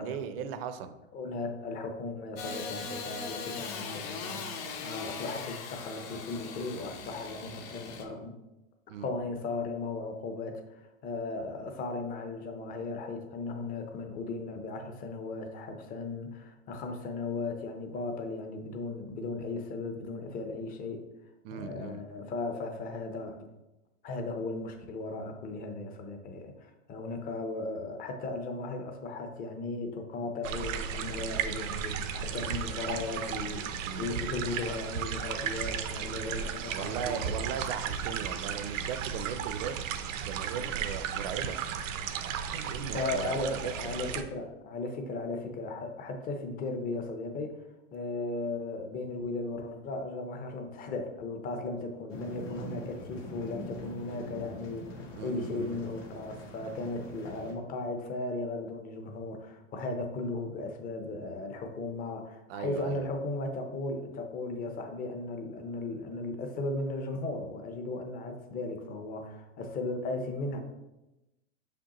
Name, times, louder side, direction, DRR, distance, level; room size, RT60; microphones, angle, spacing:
voice 1, 0.0-0.9 8.9-9.1 21.4-22.0 33.8-34.1 36.7-39.8 40.3-41.6 42.5-44.0 55.2-55.8 62.5-63.1, right 7 dB, 50° right, 10 dB, 0.6 m, -38 dB
voice 2, 1.1-8.3 9.0-21.0 21.5-23.5 24.0-37.2 42.9-47.6 47.9-54.9 55.2-70.6, left 3 dB, 25° left, 5 dB, 0.6 m, -36 dB
Engine starting / Sawing, 2.4-8.0, left 5 dB, 50° left, 1.0 m, -40 dB
sound 1, 30.4-44.2, right 8 dB, 85° right, 0.7 m, -35 dB
sound 2, 52.1-57.5, left 1 dB, 85° left, 1.7 m, -44 dB
6.3 x 5.1 x 2.9 m, 0.99 s
supercardioid pair, 150°, 38 cm